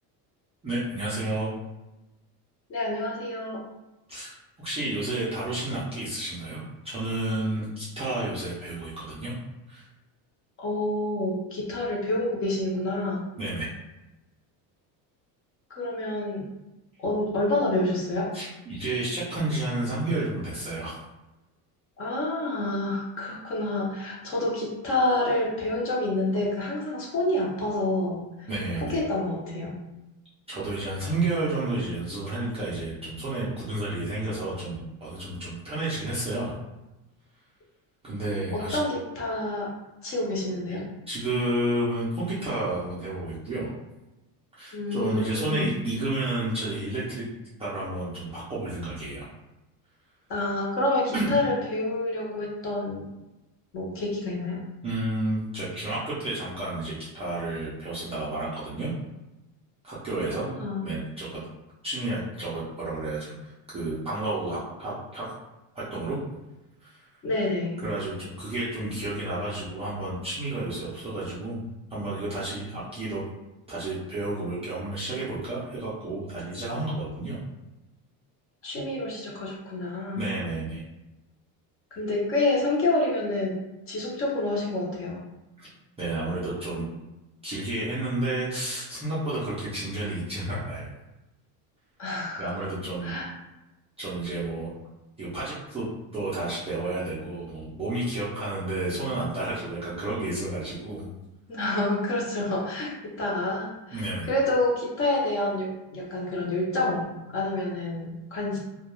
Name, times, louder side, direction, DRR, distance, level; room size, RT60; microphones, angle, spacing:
voice 1, 0.6-1.5 4.1-9.3 9.7-9.9 13.4-13.7 18.3-21.0 28.5-29.0 30.5-36.5 38.0-38.8 41.1-43.7 44.6-47.3 47.6-49.3 51.1-51.3 54.8-58.9 59.8-60.5 60.8-61.4 61.8-65.3 65.7-66.2 66.8-67.1 67.8-71.6 71.9-73.2 73.7-77.4 80.2-80.8 85.6-85.7 86.0-86.9 87.4-90.9 92.4-93.1 94.0-94.7 95.2-95.9 96.1-101.1 103.9-104.3, right 2 dB, 15° right, -10 dB, 0.3 m, -31 dB
voice 2, 2.7-3.6 10.6-13.2 15.7-16.5 17.0-18.3 22.0-28.5 28.8-29.8 38.5-39.7 40.0-40.8 44.7-45.7 50.3-53.0 53.7-54.6 60.2-60.9 67.2-67.8 78.6-80.3 81.9-85.2 92.0-92.6 93.0-93.3 101.5-108.6, left 2 dB, 30° left, -3 dB, 0.6 m, -28 dB
2.2 x 2.2 x 3.0 m, 1.0 s
cardioid pair, 160°, 42 cm